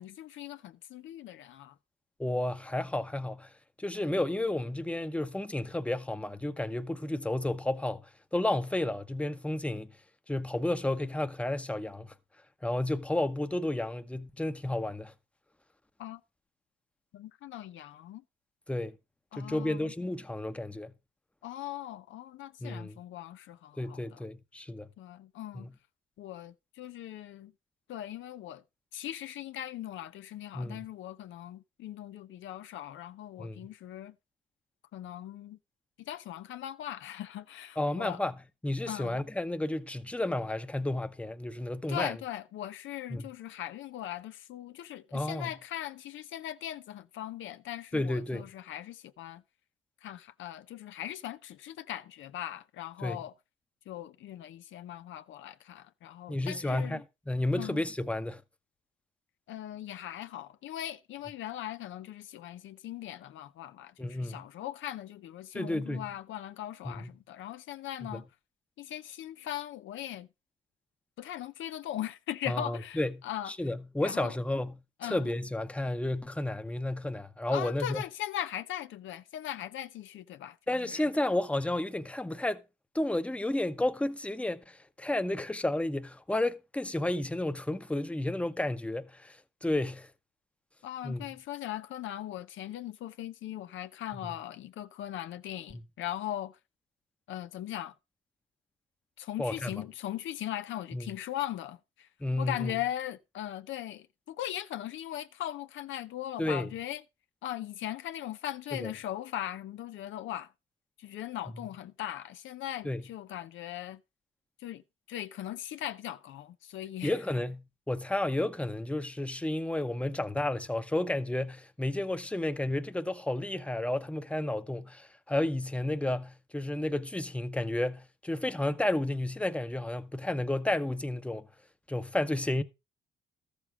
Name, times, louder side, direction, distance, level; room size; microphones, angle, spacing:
voice 1, 0.0-1.8 16.0-16.2 17.1-18.2 19.3-19.9 21.4-24.2 25.0-25.7 26.2-27.5 27.9-28.6 28.9-34.1 34.9-35.6 36.0-38.2 38.9-39.2 41.9-49.4 50.0-53.3 53.9-57.0 57.5-57.8 59.5-68.2 68.8-70.3 71.2-73.5 74.0-74.4 75.0-75.3 77.5-81.1 90.8-96.6 97.3-97.9 99.2-102.1 102.4-107.0 107.4-110.5 111.0-114.0 114.6-114.8 115.1-117.1, left 12 dB, 75° left, 0.7 m, -39 dB
voice 2, 2.2-3.5 3.8-9.9 10.3-12.1 12.6-15.1 18.7-19.0 19.4-20.9 22.6-22.9 23.8-24.9 25.5-25.7 30.5-30.8 33.4-33.7 37.8-42.1 43.1-43.3 45.1-45.5 47.9-48.5 53.0-53.2 56.3-58.4 64.0-64.5 65.5-66.1 66.8-67.1 68.0-68.2 72.5-78.0 80.7-82.6 82.9-90.1 91.0-91.3 99.4-99.7 100.9-101.1 102.2-102.7 106.4-106.7 108.7-108.9 112.8-113.0 117.0-131.5 131.9-132.6, left 1 dB, 5° left, 0.9 m, -32 dB
13.0 x 6.8 x 4.8 m
cardioid pair, 90°, 20 cm